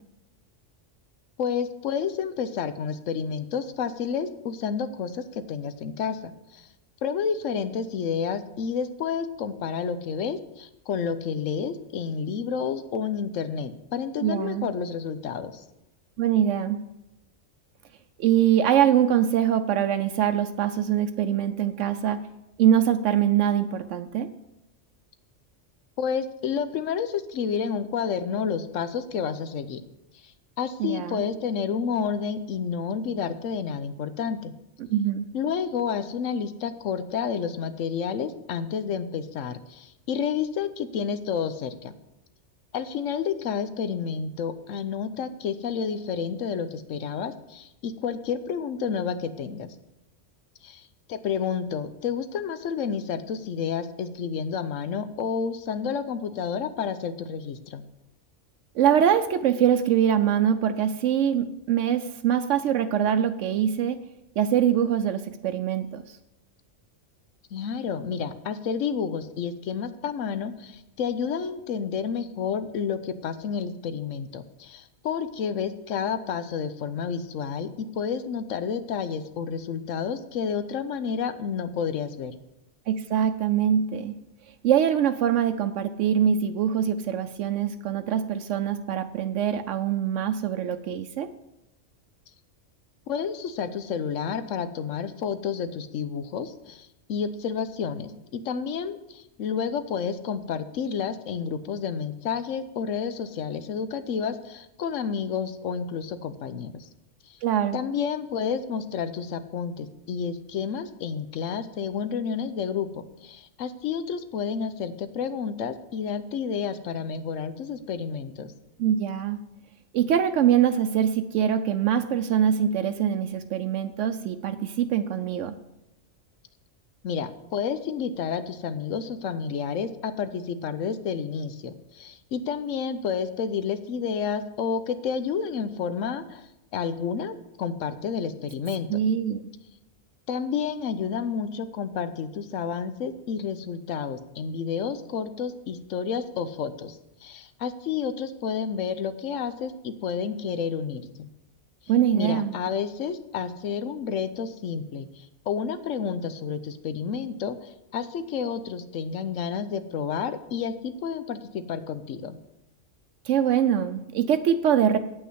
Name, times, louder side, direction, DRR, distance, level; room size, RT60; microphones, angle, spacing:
voice 1, 1.4-6.7 7.0-15.6 26.0-29.8 30.6-34.5 35.3-41.9 42.7-49.7 50.6-57.9 67.5-82.4 93.1-106.8 107.3-107.4 107.7-118.5 127.0-136.5 136.7-138.9 140.3-151.3 152.1-162.4, left 6 dB, 90° left, 11 dB, 1.1 m, -30 dB
voice 2, 14.2-14.7 16.2-16.8 18.2-22.2 22.6-24.3 30.8-31.2 34.9-35.3 58.7-64.0 64.4-66.2 82.9-84.2 84.6-91.3 107.4-107.8 118.8-119.4 119.9-125.6 138.9-139.4 151.9-152.5 163.2-165.0, right 9 dB, 80° right, 8 dB, 0.9 m, -23 dB
8.4 x 5.6 x 7.9 m, 0.90 s
omnidirectional pair, 1.3 m